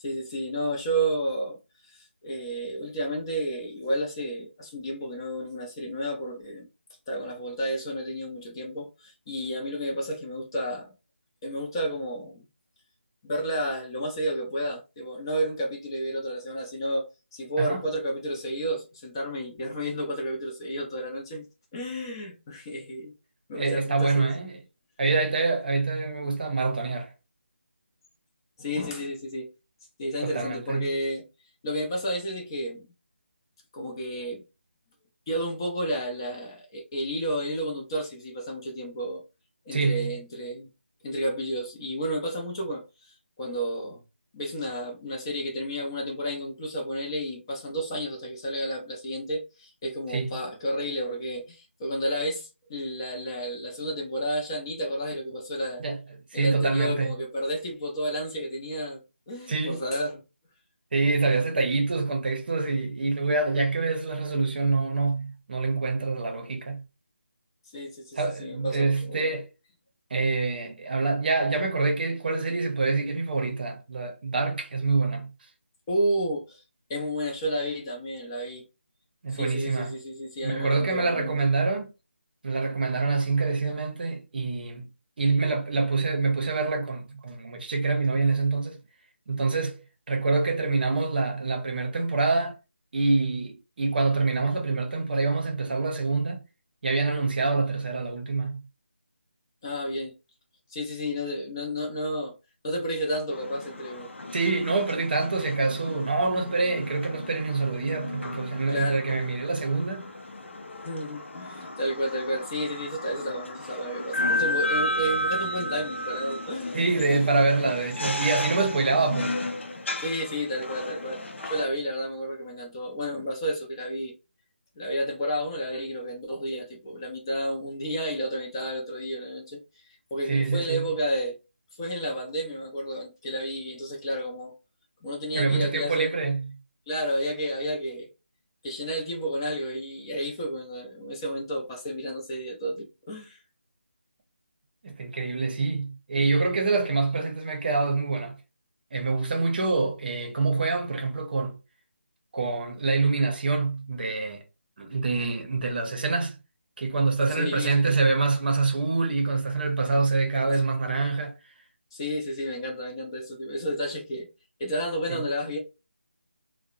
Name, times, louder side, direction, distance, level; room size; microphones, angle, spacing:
voice 1, 0.0-1.6 1.9-6.7 7.1-10.9 11.4-12.5 13.2-17.1 17.3-21.5 21.7-23.1 23.5-24.3 28.6-29.5 30.0-31.2 31.6-32.9 33.7-34.4 35.3-39.2 39.7-40.7 41.0-44.0 44.3-55.8 56.3-60.2 67.7-69.3 75.9-76.6 76.9-78.7 79.3-81.5 99.6-100.2 100.7-102.3 102.6-104.1 108.7-109.0 110.8-117.0 120.0-124.1 124.8-131.3 131.8-134.5 135.0-136.1 136.9-138.1 138.6-143.4 157.3-158.1 161.9-164.3 164.6-165.6, equal, 25° left, 0.5 m, -31 dB
voice 2, 23.6-24.6 25.0-27.1 30.2-30.9 39.7-40.2 50.1-50.3 55.8-56.0 56.3-57.1 59.5-59.8 60.9-66.8 68.1-69.5 70.1-75.3 79.2-79.9 80.4-81.9 82.4-84.9 85.2-88.8 89.3-89.8 90.1-92.6 92.9-96.4 96.8-98.7 104.3-110.1 116.7-119.4 130.3-130.9 135.3-136.5 144.8-148.4 148.9-151.6 152.3-154.4 154.8-156.4 156.8-161.3 165.1-165.3, right 3 dB, 50° right, 0.6 m, -26 dB
sound 1, 103.3-121.7, left 1 dB, 70° left, 0.6 m, -33 dB
2.7 x 2.1 x 2.4 m
figure-of-eight pair, 160°, 7 cm